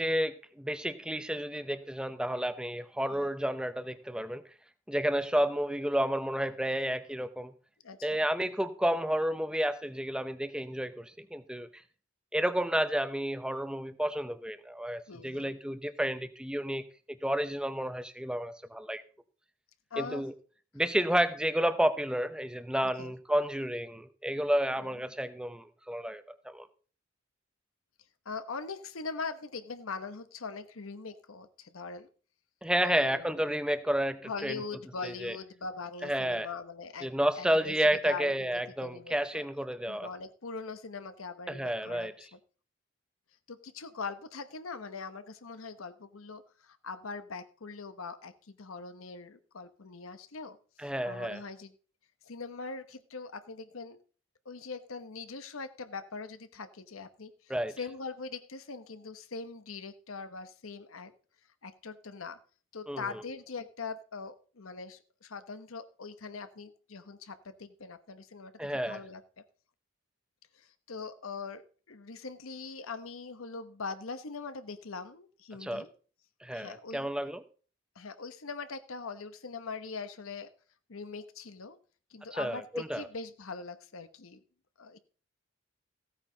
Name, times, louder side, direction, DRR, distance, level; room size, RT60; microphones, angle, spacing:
voice 1, 0.0-4.4 4.9-7.5 8.0-11.7 12.3-16.8 17.2-19.0 20.0-20.3 20.7-26.7 32.6-34.5 35.0-35.4 36.0-36.5 37.0-40.1 41.5-42.1 50.8-51.4 57.5-57.7 62.9-63.0 68.6-69.0 75.6-75.8 76.4-77.4 82.3-83.1, equal, 5° right, 11 dB, 0.6 m, -31 dB
voice 2, 7.8-8.2 15.1-15.6 19.9-20.2 22.8-23.1 24.7-24.9 28.2-32.1 32.8-33.4 34.2-37.1 37.4-37.8 38.0-39.5 39.9-42.4 43.5-51.7 52.2-54.0 54.4-61.1 61.6-62.4 62.7-68.5 68.8-69.4 70.5-75.9 76.5-77.1 77.9-80.5 80.9-81.8 82.1-84.4 84.8-85.0, left 4 dB, 80° left, 11 dB, 0.9 m, -42 dB
15.0 x 8.8 x 3.9 m, 0.40 s
head